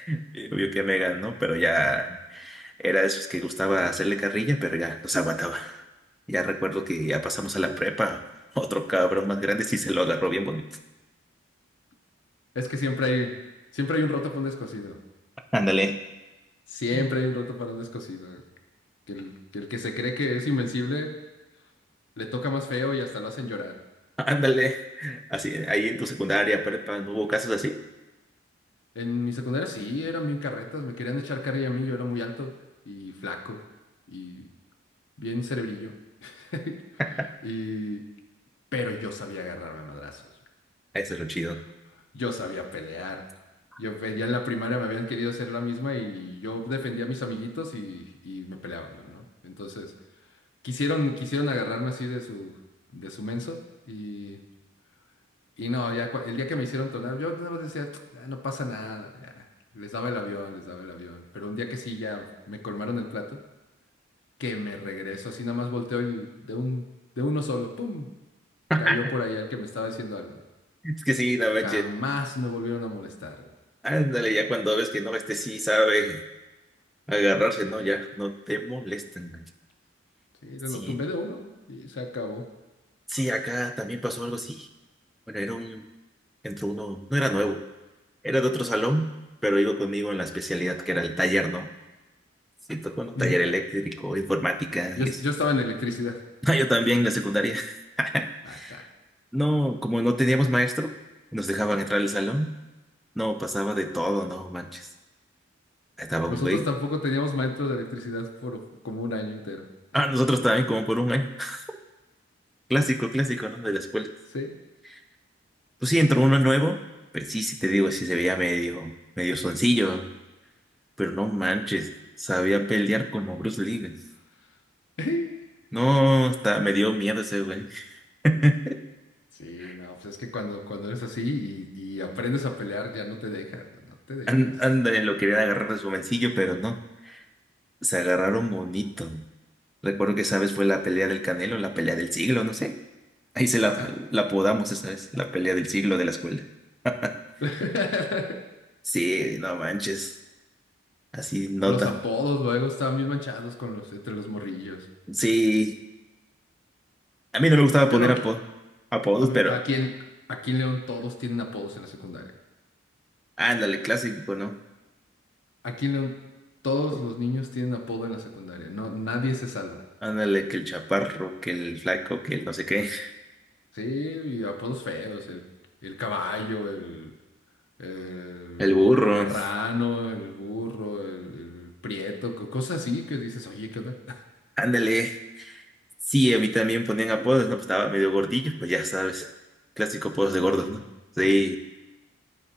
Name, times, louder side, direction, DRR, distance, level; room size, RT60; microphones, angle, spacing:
voice 1, 0.0-5.8 6.3-8.2 8.5-10.6 15.5-16.0 16.9-17.0 24.2-27.8 37.0-37.3 40.9-41.6 68.7-69.1 70.8-71.9 73.8-76.2 77.1-79.4 80.7-81.0 83.1-84.7 85.3-85.8 86.4-87.6 88.2-89.1 89.4-91.7 92.7-95.2 96.4-98.9 99.3-100.9 101.3-102.5 103.2-104.9 106.0-106.6 109.9-111.7 112.7-114.1 115.8-116.8 117.1-120.1 121.0-121.9 122.2-124.0 125.7-128.0 128.2-128.8 129.6-129.8 134.3-136.8 137.0-137.2 137.8-139.2 139.8-142.7 143.3-146.4 146.8-147.1 148.8-150.1 151.1-151.9 155.1-155.7 157.3-158.4 158.9-159.6 163.4-164.6 170.0-173.1 178.6-179.4 184.6-185.6 186.1-189.3 189.8-190.8 191.2-191.6, equal, ahead, 3 dB, 0.4 m, -25 dB
voice 2, 12.5-13.3 13.7-15.0 16.7-18.4 19.1-21.1 22.2-23.7 29.0-32.5 32.9-33.6 34.1-34.5 35.2-35.9 36.2-36.7 37.4-38.0 38.7-40.2 42.1-43.2 43.8-49.9 50.6-52.5 52.9-53.6 53.9-54.4 55.6-57.9 58.1-59.4 59.7-63.2 64.4-66.8 67.2-68.1 68.8-70.4 71.6-73.4 80.4-82.4 93.2-93.4 95.0-96.2 98.7-98.8 106.3-109.6 114.3-114.6 125.0-125.3 129.4-133.8 134.1-134.5 143.6-143.9 147.4-148.3 151.6-154.9 157.9-158.1 159.2-159.9 160.3-162.3 165.6-166.1 166.6-169.8 173.7-175.4 175.8-177.1 177.8-184.2 190.2-190.8, left 2 dB, 70° left, 3 dB, 0.6 m, -30 dB
12.0 x 4.3 x 2.7 m, 1.1 s
head